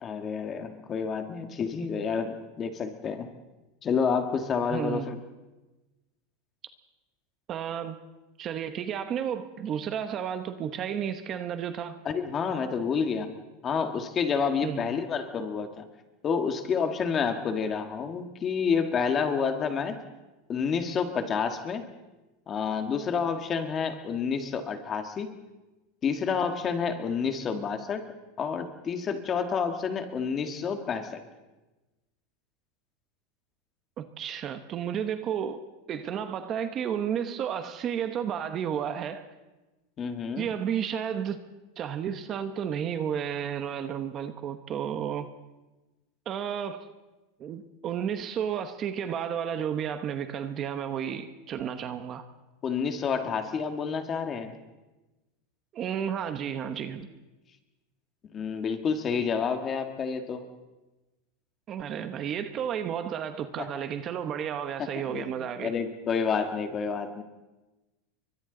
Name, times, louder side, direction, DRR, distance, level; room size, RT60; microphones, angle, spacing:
voice 1, 0.0-3.3 3.8-5.2 12.0-13.3 13.6-15.8 16.2-20.0 20.5-21.8 22.5-25.3 26.0-28.0 28.4-31.2 40.0-40.5 52.6-54.5 58.3-60.4 63.6-63.7 65.1-67.2, left 6 dB, 20° left, 7 dB, 1.6 m, -29 dB
voice 2, 4.7-5.1 7.5-8.0 8.4-12.0 14.6-14.8 34.0-35.6 35.9-39.3 40.4-41.4 41.8-45.3 46.3-46.9 47.4-52.3 55.7-57.1 61.7-65.7, right 8 dB, 25° right, 9 dB, 1.0 m, -32 dB
29.5 x 23.5 x 3.9 m, 1.1 s
supercardioid pair, 165°, 0 cm